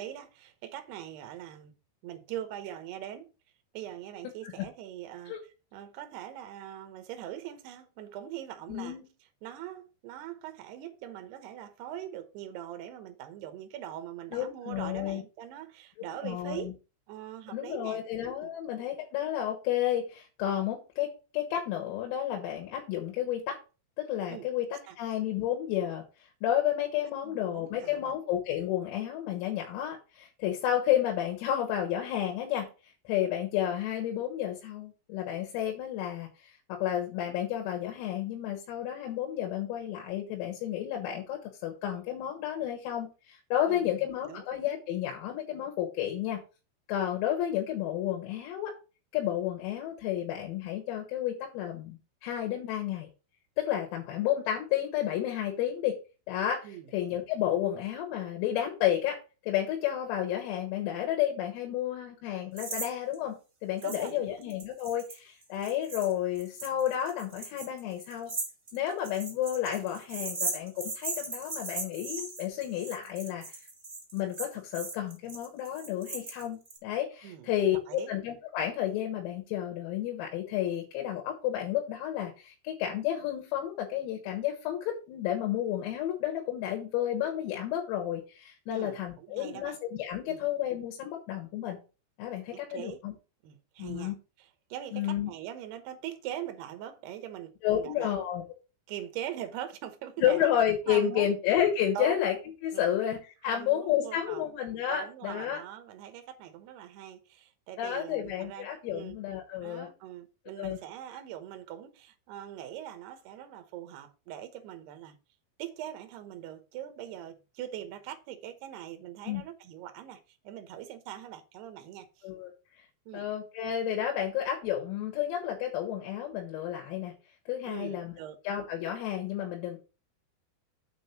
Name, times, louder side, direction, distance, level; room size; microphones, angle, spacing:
voice 1, 0.0-1.7 2.0-3.3 3.7-9.0 9.4-16.7 17.1-18.0 18.4-18.5 24.3-24.5 24.9-25.0 27.2-28.0 43.7-44.5 56.6-56.9 63.8-64.4 77.2-78.1 88.7-89.8 90.3-90.4 92.5-93.0 93.4-98.1 98.9-100.5 100.9-101.3 101.9-102.2 102.7-103.0 103.4-104.5 104.9-109.2 109.6-115.2 115.6-122.3 123.1-123.3 127.6-128.4, right 11 dB, 75° right, 2.5 m, -42 dB
voice 2, 8.7-9.1 14.3-15.2 16.2-16.7 17.5-23.6 24.0-26.0 26.4-32.7 33.1-46.4 46.9-48.7 49.1-53.1 53.6-56.0 56.3-56.7 56.9-59.2 59.5-63.4 63.6-68.3 68.7-73.4 74.1-91.8 92.2-93.1 93.8-94.2 94.9-95.3 97.6-98.4 100.2-102.4 102.6-105.6 107.8-109.9 110.6-110.8 119.3-119.4 122.2-122.5 123.1-127.1 127.5-128.1 128.5-129.8, left 11 dB, 85° left, 4.3 m, -31 dB
sound 1, 62.6-62.9 63.1-63.2 63.8-64.1 64.4-76.8, right 3 dB, 20° right, 1.4 m, -38 dB
8.6 x 3.8 x 6.9 m
omnidirectional pair, 6.0 m